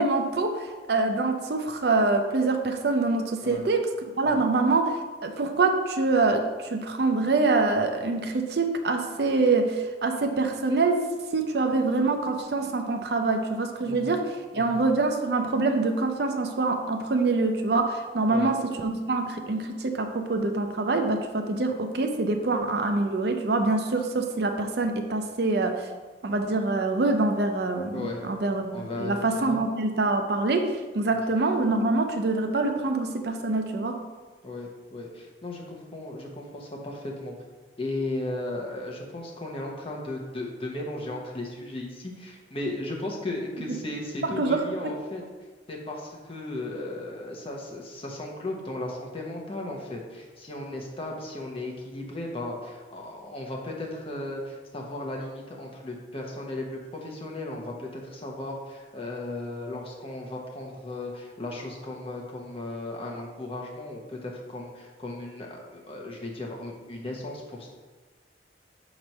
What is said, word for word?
Avant tout, euh, dont souffrent euh, plusieurs personnes dans notre société, parce que voilà, normalement, euh, pourquoi tu, euh, tu prendrais euh, une critique assez, assez personnelle si tu avais vraiment confiance en ton travail, tu vois ce que je veux dire? Et on revient sur un problème de confiance en soi en premier lieu, tu vois. Normalement, si tu reçois un cri- une critique à propos de ton travail, bah, tu vas te dire, ok, c'est des points à améliorer, tu vois, bien sûr, sauf si la personne est assez, euh, on va dire, euh, rude envers, Ouais, euh, envers on la va. façon dont elle t'a parlé, exactement, mais normalement, tu devrais pas le prendre aussi personnel, tu vois. Ouais, ouais. Non, je comprends, je comprends ça parfaitement. Et euh, je pense qu'on est en train de, de, de mélanger entre les sujets ici, mais je pense que, que c'est, c'est Pas tout toujours. relié en fait. C'est parce que euh, ça, ça, ça s'englobe dans la santé mentale en fait. Si on est stable, si on est équilibré, ben, on va peut-être euh, savoir la limite entre le personnel et le professionnel. On va peut-être savoir euh, lorsqu'on va prendre euh, la chose comme, euh, comme euh, un encouragement ou peut-être comme, comme une, euh, je vais dire, une essence pour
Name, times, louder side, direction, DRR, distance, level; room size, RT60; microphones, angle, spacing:
voice 1, 0.0-3.9 4.2-11.1 11.3-25.8 26.2-34.0 44.2-44.9, right 3 dB, 55° right, 5 dB, 0.5 m, -25 dB
voice 2, 14.5-14.9 18.3-18.5 27.9-28.2 28.7-29.6 34.4-37.4 37.8-45.2 45.7-67.7, left 2 dB, 30° left, -1 dB, 0.9 m, -36 dB
6.1 x 3.0 x 5.3 m, 1.3 s
head